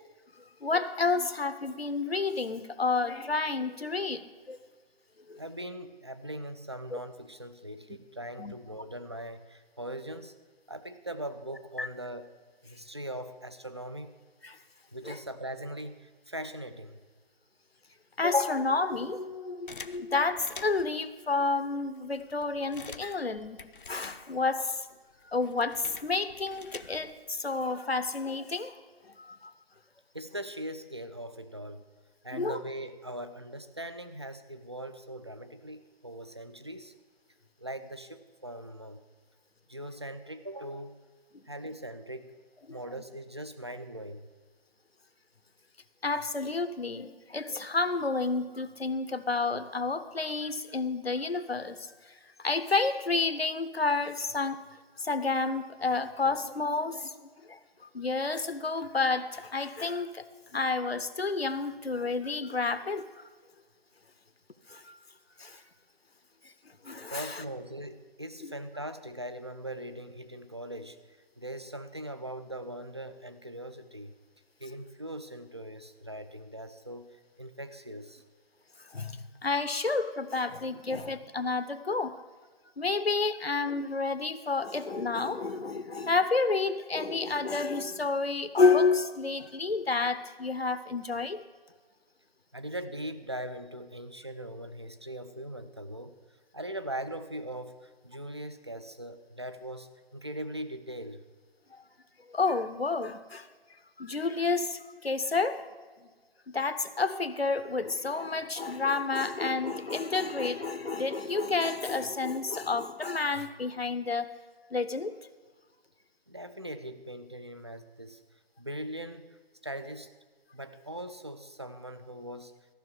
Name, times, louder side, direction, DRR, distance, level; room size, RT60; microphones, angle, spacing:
voice 1, 0.6-4.6 5.3-5.4 8.4-8.5 11.8-11.9 14.4-14.6 15.0-15.2 18.2-23.6 23.9-24.8 25.2-29.5 32.3-32.6 42.7-42.8 46.0-52.1 52.4-54.6 55.0-57.6 57.9-60.2 60.5-63.2 64.7-65.0 65.4-65.6 66.8-67.4 78.9-82.1 82.8-91.4 102.3-103.5 104.0-105.6 106.5-114.3 114.7-115.2, left 3 dB, 80° left, 12 dB, 0.9 m, -30 dB
voice 2, 5.4-10.3 10.7-12.3 12.6-14.1 14.9-17.0 30.1-31.8 32.2-36.9 37.6-39.0 39.7-41.0 41.5-42.3 42.7-44.3 67.1-74.1 74.6-78.2 92.5-96.1 96.5-101.2 116.3-118.2 118.6-119.4 119.6-120.1 120.5-122.5, right 1 dB, 30° right, 10 dB, 0.5 m, -40 dB
sound 1, 19.7-21.0 21.6-21.7 22.0-24.6 24.9-27.3, left 4 dB, 60° left, 0.7 m, -48 dB
13.5 x 6.3 x 8.5 m, 1.4 s
figure-of-eight pair, 150°, 30 cm